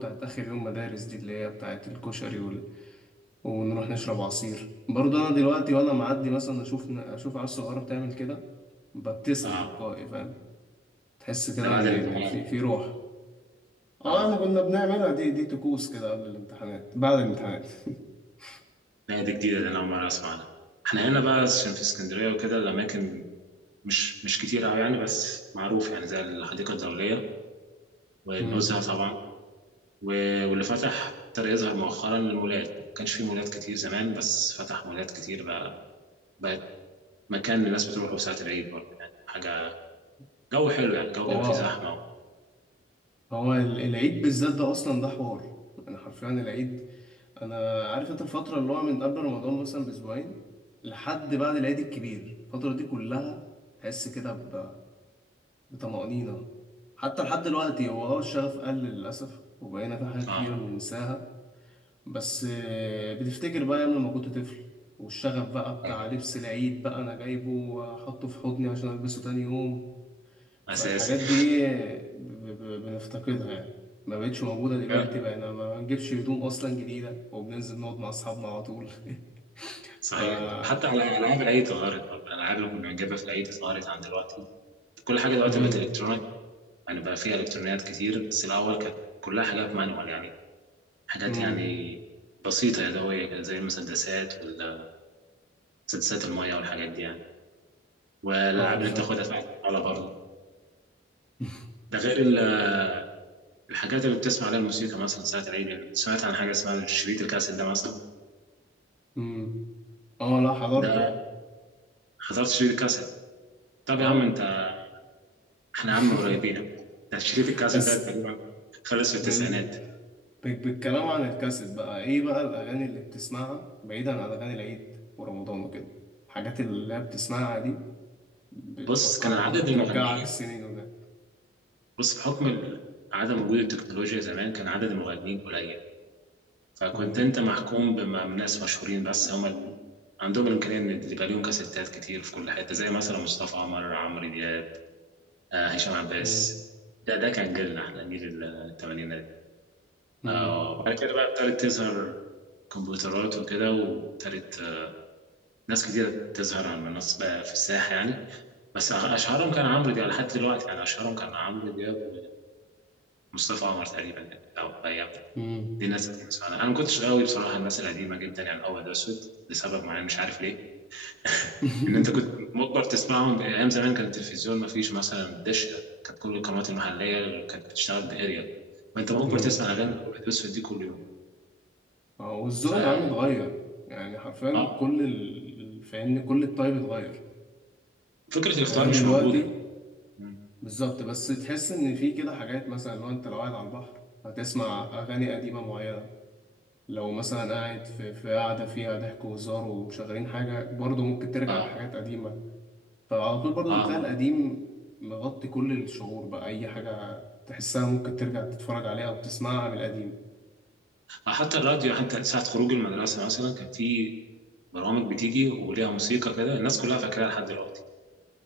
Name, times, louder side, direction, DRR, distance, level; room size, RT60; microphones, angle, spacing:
voice 1, 0.0-2.6 3.4-8.4 8.9-10.4 11.2-12.9 14.0-18.0 18.4-18.6 28.4-28.7 41.3-41.7 43.3-45.5 45.8-46.8 47.4-50.4 50.8-53.4 53.8-54.7 55.7-56.4 57.0-61.2 62.1-64.6 65.0-69.9 70.8-73.7 74.1-79.2 79.6-80.8 85.5-85.8 91.3-91.6 98.5-99.0 101.4-101.7 109.2-109.6 110.2-111.2 114.0-114.3 115.9-116.4 117.7-118.0 119.2-119.9 120.4-124.9 125.2-125.9 126.3-127.8 128.5-128.9 129.2-130.9 136.9-137.2 139.2-139.4 146.2-146.5 150.2-150.5 165.3-165.7 171.6-172.2 179.2-179.5 182.2-183.6 183.9-187.2 188.7-189.5 190.6-193.9 194.2-196.1 196.9-202.4 203.1-204.7 205.0-210.2, equal, 5° left, 0 dB, 2.9 m, -30 dB
voice 2, 11.6-12.3 14.1-14.3 19.1-20.4 20.8-23.2 23.8-27.2 28.2-29.2 30.0-32.7 33.0-35.8 36.4-36.6 37.3-38.8 39.3-39.7 40.5-42.0 60.3-60.5 65.8-65.9 70.7-71.4 74.9-75.1 80.0-84.2 85.1-86.2 86.9-88.9 89.2-90.3 91.1-91.9 92.4-94.8 95.9-97.2 98.2-100.1 101.9-103.0 103.7-108.0 110.8-111.1 112.2-113.0 113.9-114.9 115.7-116.6 117.1-118.4 118.8-119.6 128.9-130.3 132.0-132.8 133.1-135.8 136.8-139.8 140.2-144.6 145.5-146.5 147.1-149.2 150.3-152.1 152.7-154.9 155.7-158.4 158.7-162.3 163.3-164.3 164.5-165.1 165.8-169.1 169.5-170.5 170.9-171.5 171.8-172.3 172.5-175.8 176.2-178.4 178.9-181.0 182.7-183.1 184.5-184.7 188.3-189.4 190.2-190.3 201.5-201.7 203.7-203.9 211.1-214.1 214.7-217.7, right 2 dB, 80° right, 4 dB, 2.8 m, -28 dB
28.0 x 26.5 x 3.8 m, 1.3 s
head